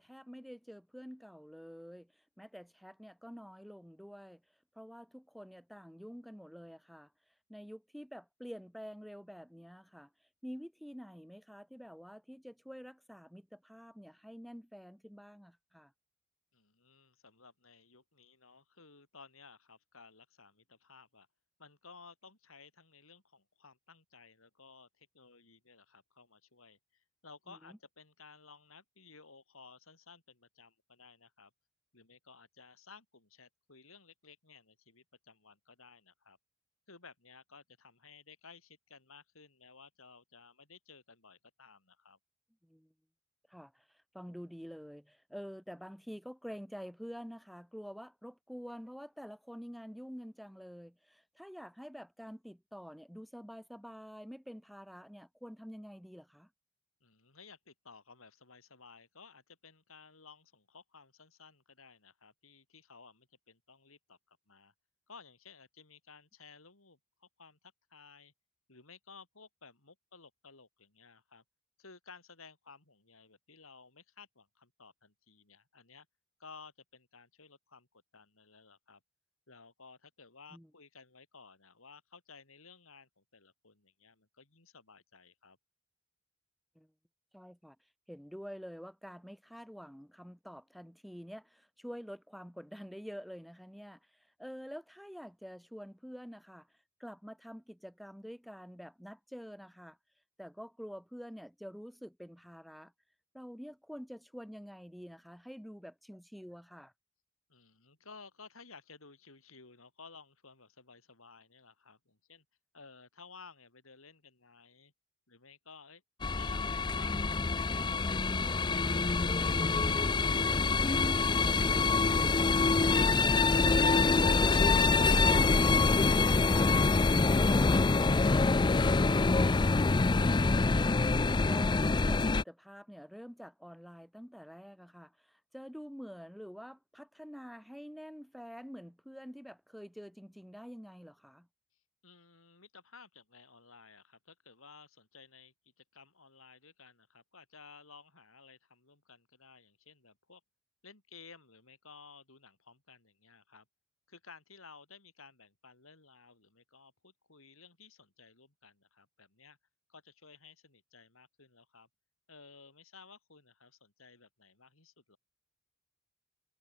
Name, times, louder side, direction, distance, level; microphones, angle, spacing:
voice 1, 0.0-2.1 2.4-4.4 4.8-7.1 7.5-10.1 10.4-15.9 27.5-27.8 42.6-42.9 43.5-43.7 44.1-56.5 80.5-80.7 86.8-86.9 87.3-87.8 88.1-94.0 94.4-96.7 97.0-100.0 100.4-102.9 103.3-106.9 131.3-141.5, equal, ahead, 5.2 m, -48 dB
voice 2, 16.5-21.3 21.6-31.5 31.9-36.4 36.9-42.2 57.0-64.7 65.1-68.3 68.7-71.4 71.8-76.1 76.4-79.0 79.5-85.6 107.5-112.4 112.7-114.9 115.3-116.0 116.3-119.4 142.0-145.5 145.9-150.4 150.8-153.7 154.1-159.6 159.9-161.9 162.3-165.2, left 4 dB, 85° left, 4.0 m, -56 dB
sound 1, 116.2-132.4, left 3 dB, 20° left, 0.4 m, -26 dB
head